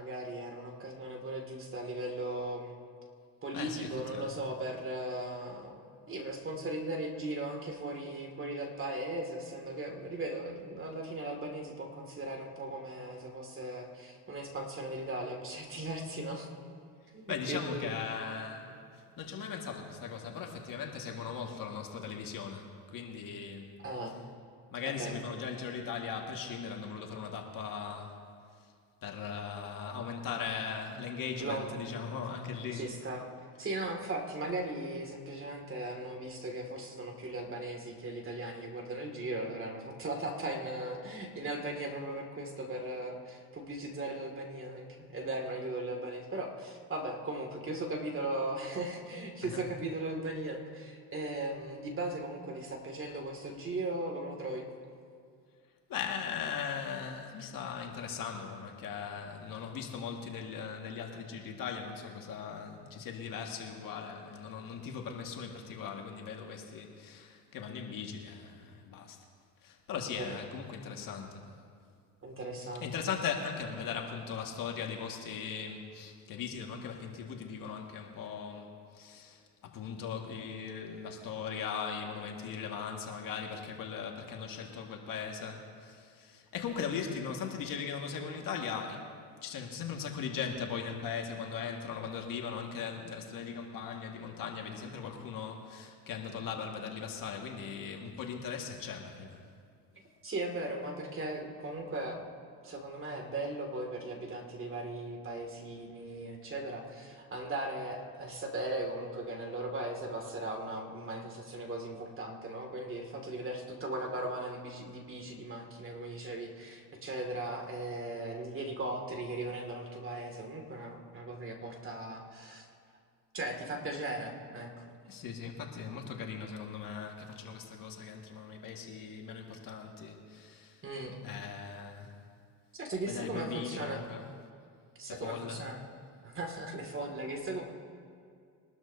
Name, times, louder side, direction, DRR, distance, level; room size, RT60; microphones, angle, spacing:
voice 1, 0.0-2.8 3.4-5.8 6.1-16.5 17.1-17.9 18.7-18.8 23.8-24.1 25.0-25.1 31.4-31.7 32.7-33.3 33.6-54.6 70.2-70.4 72.2-72.9 99.9-102.3 102.6-122.7 123.3-124.9 130.8-131.2 132.7-134.0 135.0-135.8 136.2-137.6, right 2 dB, 30° right, 2 dB, 2.4 m, -38 dB
voice 2, 3.5-4.3 17.3-23.8 24.7-28.2 29.0-32.8 49.4-49.6 55.9-69.2 69.6-71.4 72.8-89.1 89.4-99.4 125.1-130.8 131.2-132.2 133.1-134.3 135.2-135.6, left 6 dB, 45° left, 2 dB, 1.9 m, -39 dB
23.0 x 12.0 x 2.8 m, 2.3 s
supercardioid pair, 100°, 45 cm